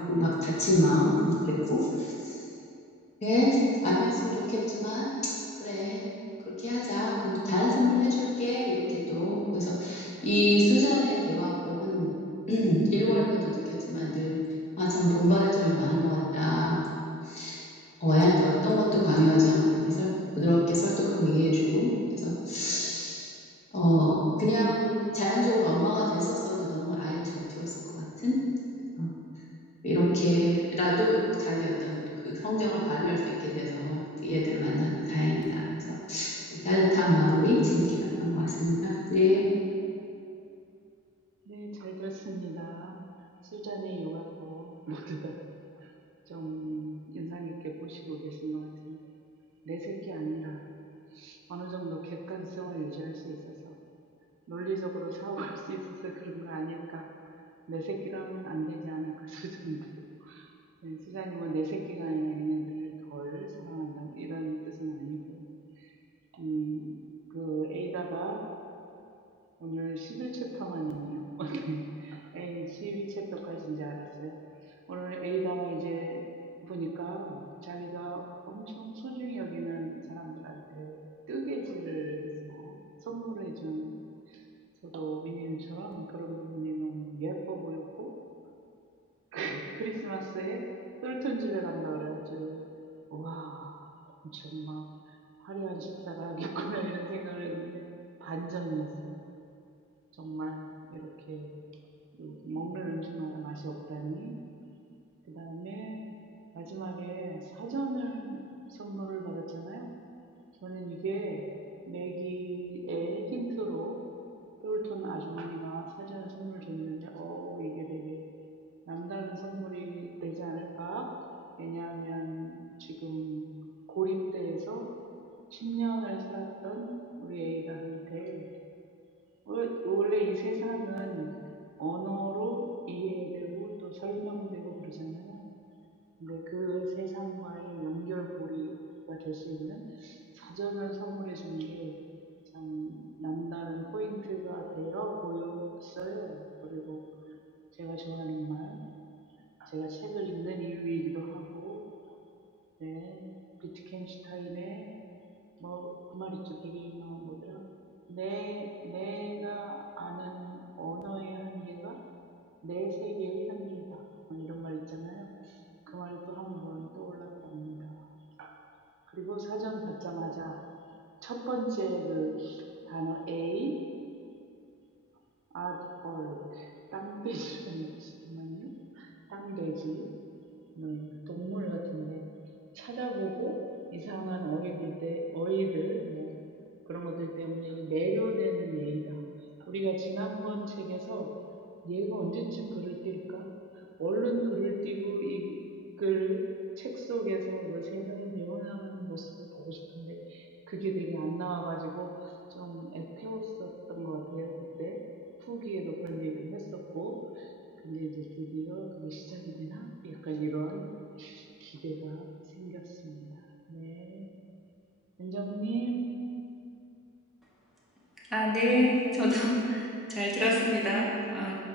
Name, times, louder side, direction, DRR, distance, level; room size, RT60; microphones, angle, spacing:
voice 1, 0.1-2.4 3.2-5.1 5.6-6.0 6.6-12.2 12.5-14.4 14.8-16.8 17.2-17.6 18.0-20.1 20.4-23.3 23.7-28.4 29.0-29.1 29.8-39.5, left 1 dB, 30° left, -6 dB, 0.8 m, -26 dB
voice 2, 41.5-43.0 43.4-45.4 45.8-45.9 46.3-49.1 49.6-50.7 51.1-53.8 54.5-57.1 57.7-59.9 60.2-60.5 60.8-65.5 65.8-65.9 66.3-66.9 67.3-68.4 69.6-74.4 74.9-76.2 76.6-82.8 83.1-84.0 84.8-88.1 89.3-90.7 91.0-92.6 93.1-93.9 94.2-94.9 95.4-97.8 98.2-99.2 100.2-101.5 102.2-104.4 105.3-106.1 106.5-109.9 110.6-111.5 111.9-114.0 114.6-118.3 118.9-121.1 121.6-123.5 123.9-124.9 125.5-128.5 129.5-131.4 131.8-135.5 136.2-138.8 139.1-142.0 142.5-147.4 147.8-148.8 149.6-151.8 152.1-152.2 152.8-153.3 153.6-154.9 155.6-157.6 158.1-162.0 162.6-165.5 165.9-168.5 169.1-170.6 171.2-173.8 175.5-180.1 180.8-182.3 182.7-183.6 183.9-186.4 186.9-189.2 189.6-191.3 191.8-193.5 194.0-195.6 196.0-196.5 196.8-205.0 205.4-207.5 207.8-210.9 211.2-213.4 213.7-214.3 215.2-216.1, right 2 dB, 60° right, 3 dB, 0.3 m, -36 dB
voice 3, 218.3-221.6, left 1 dB, ahead, -6 dB, 0.6 m, -27 dB
7.5 x 2.6 x 2.3 m, 2.5 s
head